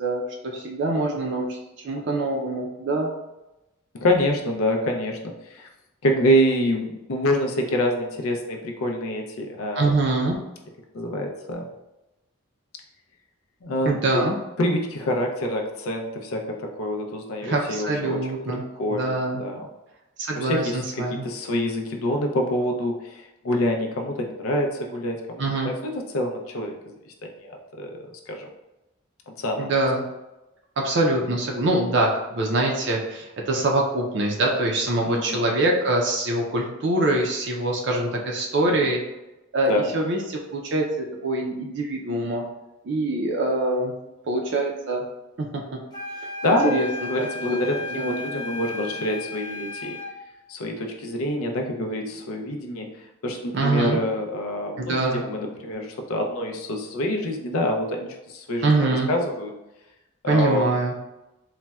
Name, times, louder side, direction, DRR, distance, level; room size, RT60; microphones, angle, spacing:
voice 1, 0.0-1.6 1.8-3.1 9.7-10.3 13.8-14.4 17.4-18.6 18.9-19.4 20.2-21.3 25.4-25.7 29.6-30.0 30.8-39.0 39.5-42.4 42.8-43.9 44.3-45.1 45.4-45.6 46.6-47.1 47.5-47.6 47.9-48.2 53.5-54.0 54.8-55.2 58.6-59.1 60.3-61.0, right 2 dB, 55° right, 0 dB, 0.4 m, -24 dB
voice 2, 3.9-5.7 6.0-9.9 10.9-11.7 13.6-14.3 14.6-18.2 18.5-19.1 19.4-19.7 20.4-27.0 27.2-28.5 29.3-29.7 35.0-35.5 39.7-39.9 46.4-46.8 47.1-50.0 50.5-52.9 53.2-59.5 60.2-60.7, left 1 dB, 80° left, 2 dB, 0.5 m, -26 dB
sound 1, 45.9-50.2, left 3 dB, 20° left, 0.4 m, -34 dB
4.0 x 2.1 x 2.2 m, 0.97 s
head